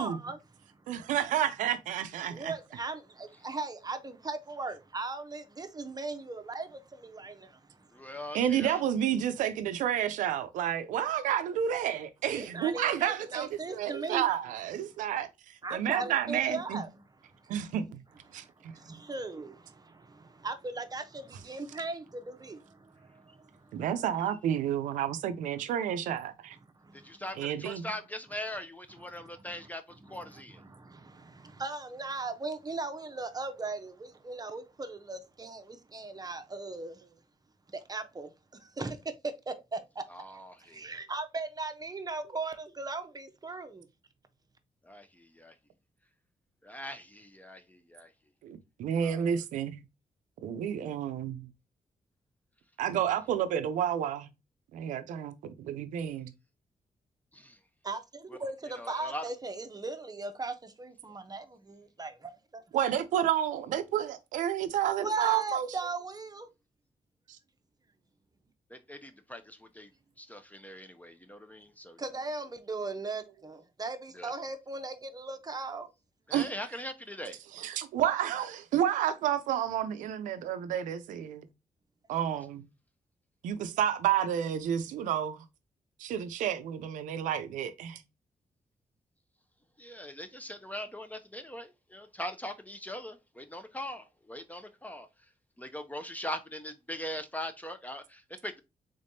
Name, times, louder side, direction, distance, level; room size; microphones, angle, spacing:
voice 1, 0.0-1.1 2.3-8.1 12.3-14.3 15.6-17.5 18.3-24.0 26.7-27.2 29.1-29.7 30.1-37.0 37.7-39.0 39.2-40.0 40.6-43.9 57.8-62.6 65.0-66.5 72.0-75.9, right 3 dB, 30° right, 0.7 m, -39 dB
voice 2, 0.9-2.5 8.3-15.3 15.7-16.8 17.5-18.0 18.3-18.7 23.7-26.6 27.4-27.8 48.4-49.8 50.4-51.5 52.8-54.3 54.7-56.3 62.7-65.7 76.3-76.5 77.6-81.4 82.1-82.7 83.4-85.4 86.0-88.0, right 10 dB, 90° right, 0.5 m, -30 dB
voice 3, 7.9-8.8 26.9-30.6 40.1-40.9 44.8-45.5 46.6-48.1 49.0-49.4 57.3-57.6 58.7-59.3 68.7-69.9 70.2-72.0 74.1-74.3 76.3-77.4 89.8-95.1 95.6-98.6, left 1 dB, 10° left, 0.6 m, -41 dB
3.7 x 3.3 x 2.6 m
supercardioid pair, 55°, 13 cm